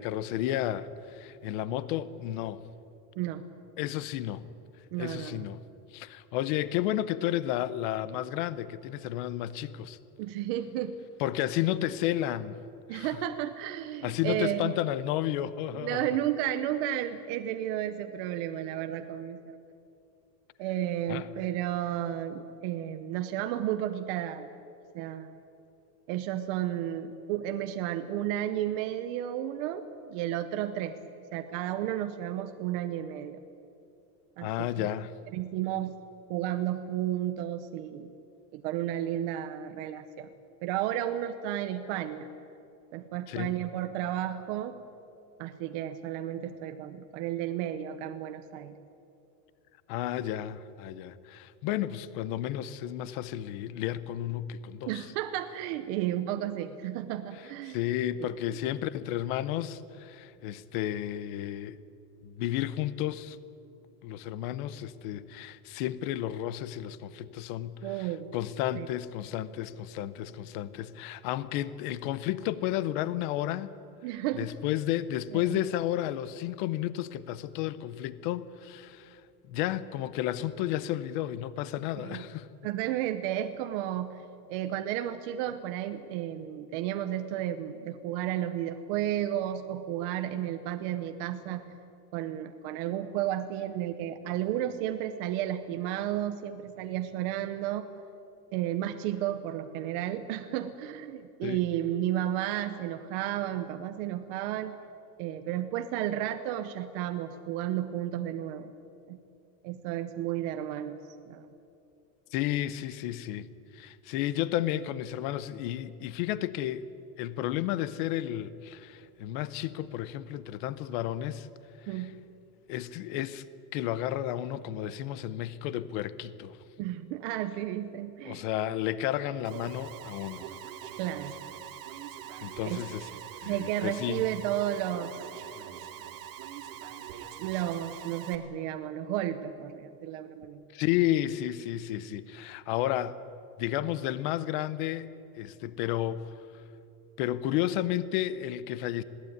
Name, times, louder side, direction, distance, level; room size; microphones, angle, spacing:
voice 1, 0.0-2.6 3.8-4.4 5.0-5.6 5.9-10.0 11.2-12.6 12.9-13.1 14.0-16.2 21.1-21.3 34.4-35.1 43.3-43.6 49.9-55.1 57.7-61.8 62.2-63.4 64.0-73.7 74.4-79.2 79.5-82.5 101.4-101.6 112.3-113.5 113.7-116.8 117.2-121.5 122.7-123.4 123.7-126.6 128.2-130.4 132.4-133.1 133.4-134.2 140.7-143.2 143.6-145.1 145.4-146.2 147.2-149.0, left 13 dB, 30° left, 0.6 m, -32 dB
voice 2, 3.2-3.5 4.9-5.4 10.2-11.0 12.9-14.7 15.7-19.6 20.6-24.5 24.9-25.3 26.1-31.0 31.3-33.4 34.4-34.9 35.3-36.0 36.3-38.1 38.5-40.3 40.6-42.3 42.9-44.8 45.4-48.8 54.9-57.8 58.2-58.6 67.8-68.3 68.7-68.9 74.0-74.5 75.3-75.6 82.0-82.2 82.6-91.8 92.1-97.9 98.5-104.8 105.2-108.7 109.1-109.2 109.6-111.0 111.3-111.5 121.9-122.2 126.8-128.5 131.0-131.4 132.6-132.8 133.5-135.2 137.4-140.6, right 12 dB, 35° right, 0.8 m, -32 dB
Alarm, 129.4-138.4, right 9 dB, 55° right, 2.3 m, -43 dB
21.0 x 17.0 x 9.4 m
supercardioid pair, 175°, 50 cm